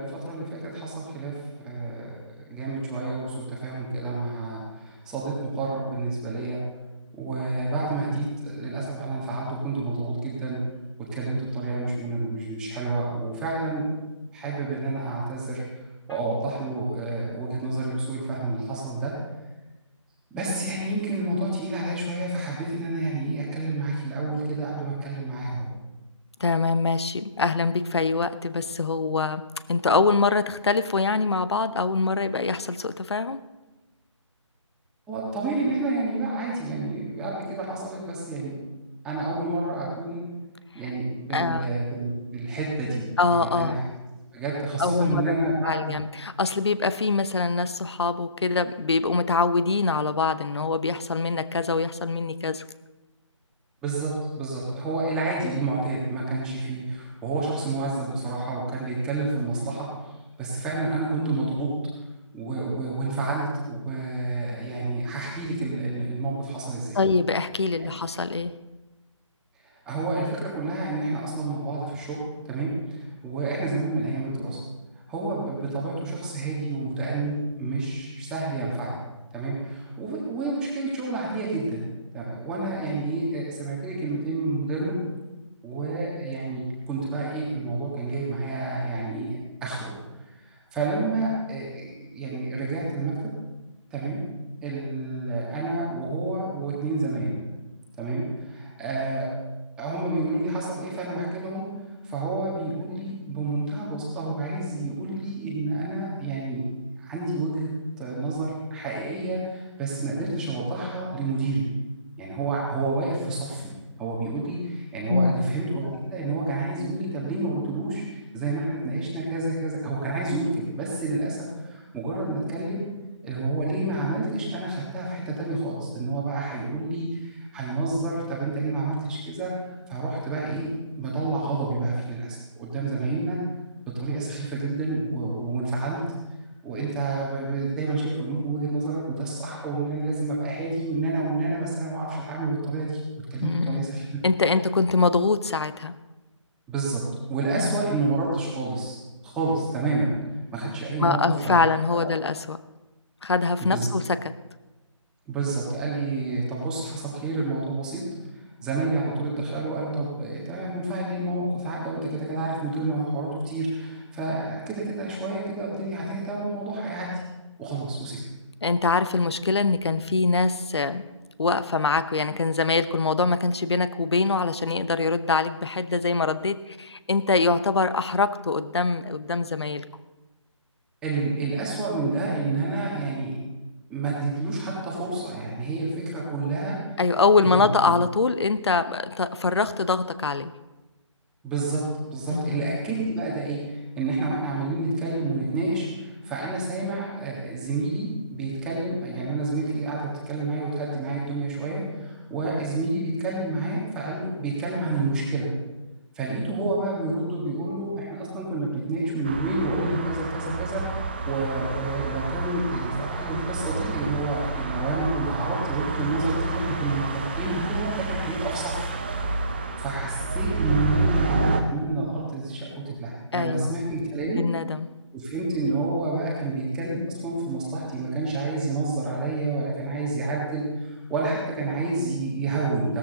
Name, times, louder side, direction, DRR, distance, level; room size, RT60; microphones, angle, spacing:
voice 1, 0.0-2.2 2.5-6.6 7.1-10.6 11.0-13.9 14.3-15.6 16.1-19.2 20.3-25.7 35.1-38.6 39.0-40.3 40.7-43.1 43.4-43.8 44.3-46.0 53.8-60.1 60.4-61.7 62.3-67.0 67.8-67.9 69.9-74.6 75.1-79.0 79.3-81.9 82.1-85.0 85.6-89.9 90.4-93.3 93.9-94.2 94.6-97.4 98.0-99.3 99.8-101.8 102.0-106.6 107.0-111.7 112.2-113.7 114.0-122.9 123.2-133.4 133.9-136.1 136.6-143.0 143.3-144.5 146.7-147.0 147.3-149.0 149.2-150.2 150.5-151.6 151.9-152.1 153.6-153.9 155.3-167.2 167.6-168.2 181.0-183.4 183.9-187.0 187.4-187.9 191.4-205.5 206.1-218.9 219.8-224.5 225.1-233.0, right 2 dB, 5° right, -4 dB, 1.5 m, -29 dB
voice 2, 26.4-33.4 41.3-41.7 43.2-43.8 44.8-45.3 45.6-52.6 66.9-68.5 115.1-115.5 143.4-143.9 144.2-146.0 147.5-147.8 151.0-152.6 153.2-154.4 168.6-171.1 171.4-179.8 187.0-190.5 192.3-192.8 223.3-223.8 224.4-224.9, left 4 dB, 55° left, 13 dB, 0.8 m, -24 dB
sound 1, 209.2-221.6, right 3 dB, 20° right, 0.6 m, -29 dB
17.5 x 13.5 x 4.0 m, 1.1 s
figure-of-eight pair, 165°, 16 cm